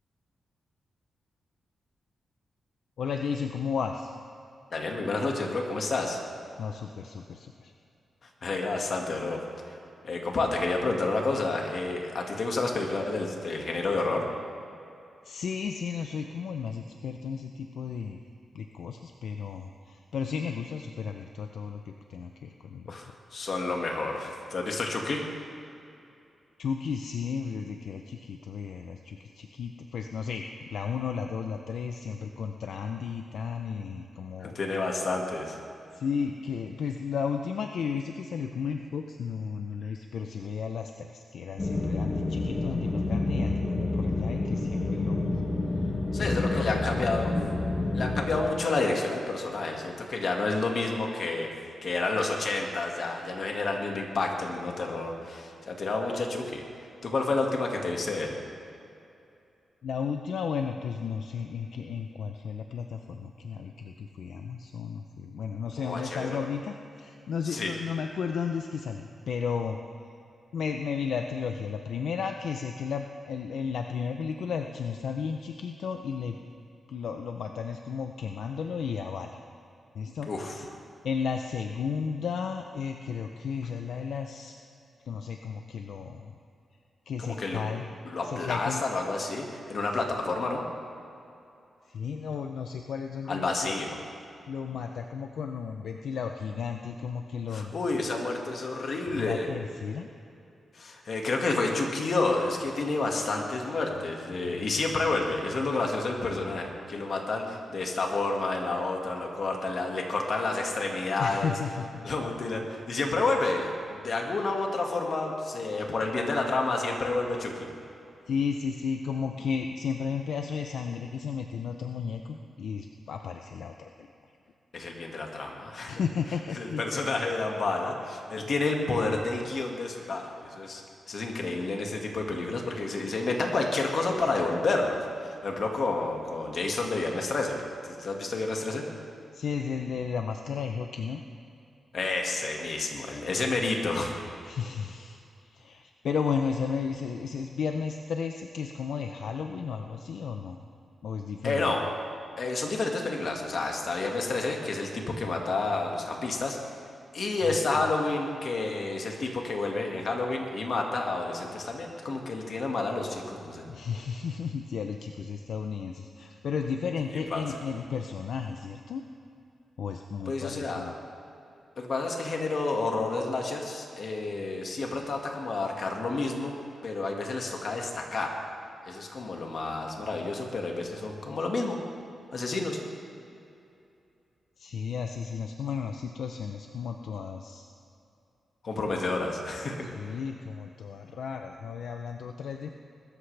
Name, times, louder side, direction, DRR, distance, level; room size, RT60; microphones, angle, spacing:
voice 1, 3.0-4.2 6.6-7.7 15.2-18.2 18.5-23.0 26.6-34.5 35.9-45.3 45.8-45.9 46.1-46.9 59.8-69.8 70.5-76.4 76.9-79.4 79.9-80.3 81.0-84.5 85.1-86.4 87.1-87.9 88.2-88.8 91.8-93.7 94.5-97.8 99.1-100.1 104.3-104.7 111.2-112.1 118.3-124.1 125.8-126.8 139.3-141.2 144.4-150.6 151.0-151.8 157.4-157.5 163.7-169.0 169.8-170.9 184.6-187.7 189.8-192.7, left 6 dB, 80° left, 4 dB, 0.6 m, -34 dB
voice 2, 4.7-6.2 8.4-9.8 10.0-14.3 22.9-25.2 34.4-35.6 46.1-47.3 47.9-51.5 51.8-56.6 57.0-58.4 65.8-66.4 67.4-67.7 80.3-80.6 87.2-87.6 88.0-90.6 93.3-94.0 97.5-99.5 100.7-111.6 112.0-117.7 124.7-126.0 126.6-138.9 141.9-144.1 151.4-151.9 152.4-156.6 157.1-163.6 167.1-167.4 170.3-170.9 171.8-176.6 176.8-178.3 178.9-181.8 182.3-182.8 188.6-189.8, left 3 dB, 55° left, 1 dB, 1.9 m, -30 dB
sound 1, 41.6-48.4, left 2 dB, 35° left, 1.2 m, -29 dB
21.0 x 13.0 x 3.4 m, 2.6 s
wide cardioid pair, 110°, 0 cm